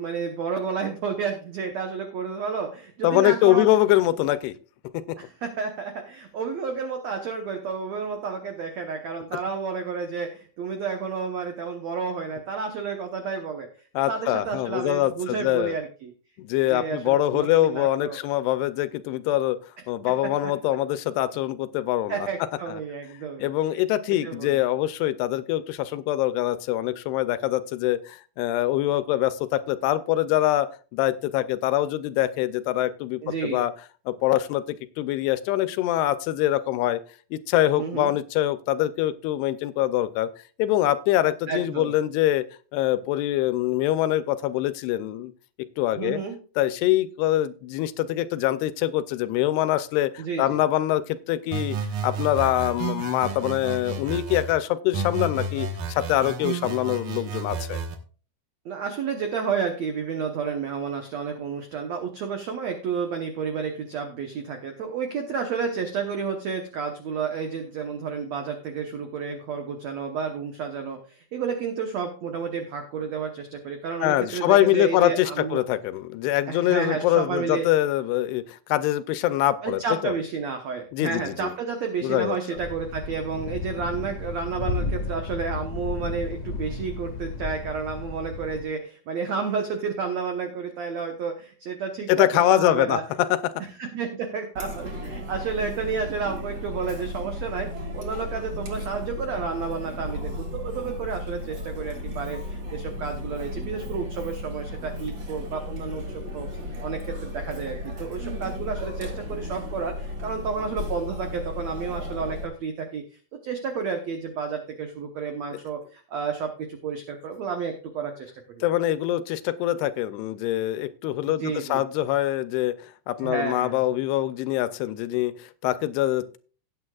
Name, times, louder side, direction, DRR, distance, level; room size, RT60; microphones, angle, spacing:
voice 1, 0.0-3.7 5.2-13.7 14.1-16.1 16.7-18.2 20.4-20.5 22.1-23.8 24.2-24.6 33.2-33.6 37.7-38.1 41.5-41.9 45.9-46.4 50.2-50.6 58.6-75.6 76.5-77.7 79.6-93.0 93.8-113.0 113.4-118.7 121.2-121.8 123.2-123.8, right 5 dB, 80° right, 4 dB, 1.5 m, -31 dB
voice 2, 3.0-4.5 4.9-5.0 13.9-15.8 16.4-19.6 19.9-22.3 22.7-22.8 23.4-33.7 34.1-37.0 37.3-40.3 40.6-42.5 42.7-45.3 45.8-46.2 46.6-51.8 52.0-57.8 74.0-80.1 80.9-81.5 82.0-82.4 92.1-93.5 118.6-122.7 123.1-126.4, left 14 dB, 85° left, 13 dB, 2.6 m, -24 dB
sound 1, 51.5-54.5 54.9-58.0, right 4 dB, 65° right, 2.2 m, -31 dB
Thunder, 82.6-88.6, left 4 dB, 30° left, 1.6 m, -33 dB
Chatter, 94.5-112.4, left 1 dB, 35° right, 1.7 m, -35 dB
17.5 x 8.6 x 2.4 m, 0.38 s
omnidirectional pair, 4.7 m